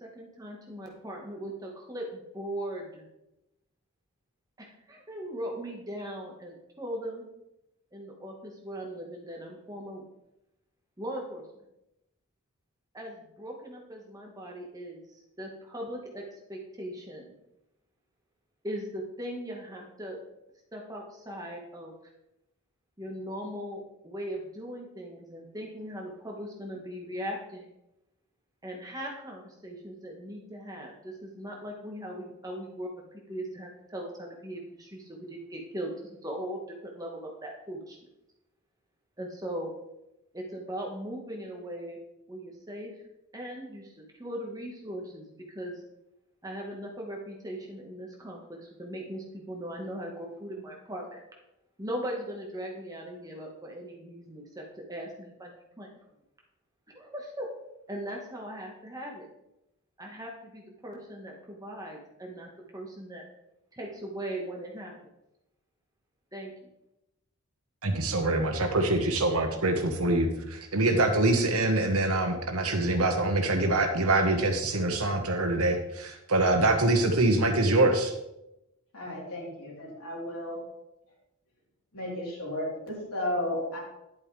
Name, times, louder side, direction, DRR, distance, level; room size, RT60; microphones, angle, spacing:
voice 1, 0.0-3.1 4.6-7.3 7.9-10.0 11.0-11.6 12.9-16.2 16.5-17.3 18.6-20.2 20.7-21.9 23.0-27.6 28.6-38.0 39.2-39.7 40.3-42.0 42.3-42.9 43.3-45.8 46.4-51.2 51.8-55.9 56.9-57.5 57.9-59.3 60.0-63.2 63.7-64.9 66.3-66.5, equal, 15° right, 0 dB, 1.4 m, -39 dB
voice 2, 67.8-78.1, right 2 dB, 85° right, 5 dB, 1.3 m, -25 dB
voice 3, 78.9-80.6 81.9-83.8, left 1 dB, 85° left, -4 dB, 3.7 m, -33 dB
10.5 x 8.4 x 3.4 m, 0.89 s
head